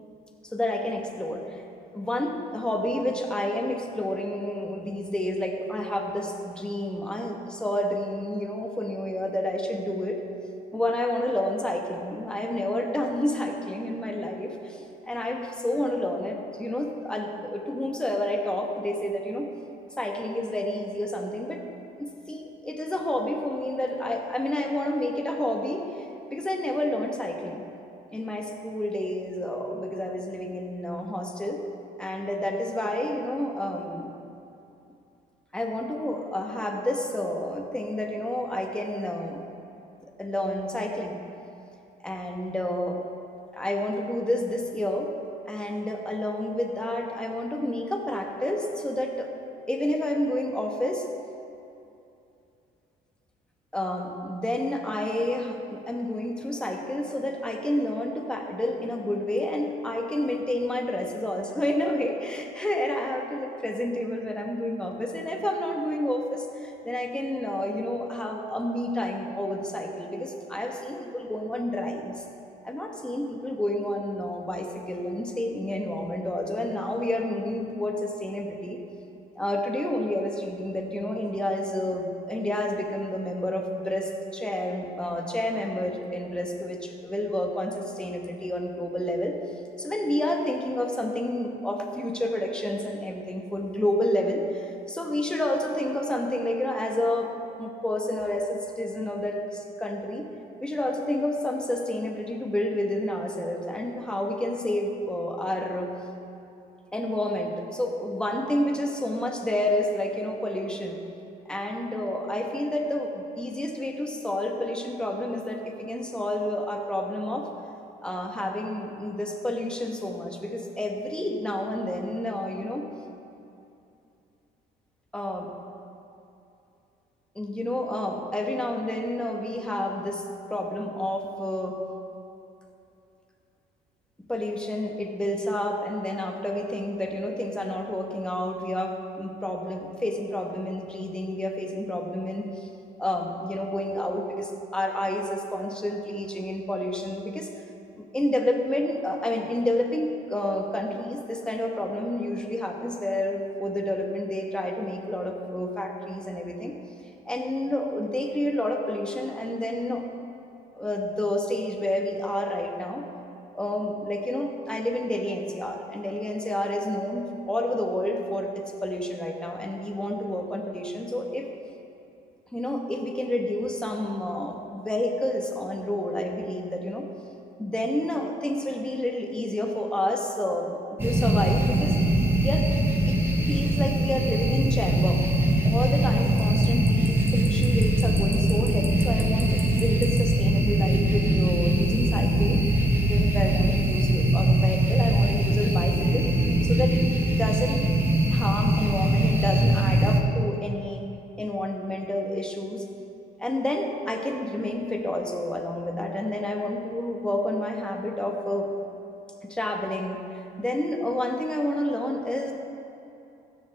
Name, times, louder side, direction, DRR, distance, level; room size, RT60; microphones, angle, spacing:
voice 1, 0.4-1.6 1.9-10.2 10.7-19.5 20.0-21.6 22.0-25.8 26.3-27.6 28.1-31.6 32.0-34.1 35.5-39.4 40.2-41.2 42.0-43.0 43.5-45.1 45.5-49.3 49.7-51.0 53.7-72.2 72.6-78.8 79.4-89.3 89.8-100.3 100.6-105.9 106.9-111.0 111.4-117.5 118.0-122.8 125.1-125.5 127.3-130.2 130.5-131.8 134.3-142.7 143.0-147.5 148.0-156.8 157.2-160.1 160.7-163.0 163.5-171.5 172.5-177.1 177.6-181.9 182.4-182.7 183.1-183.2 183.4-185.2 185.6-192.6 193.1-196.3 196.6-197.9 198.3-201.1 201.4-202.8 203.4-208.7 209.4-210.2 210.6-212.5, left 1 dB, 5° left, 1 dB, 1.4 m, -29 dB
scary night base layer, 181.0-200.2, right 1 dB, 15° right, 1.2 m, -22 dB
16.0 x 10.5 x 3.5 m, 2.7 s
cardioid pair, 110°, 17 cm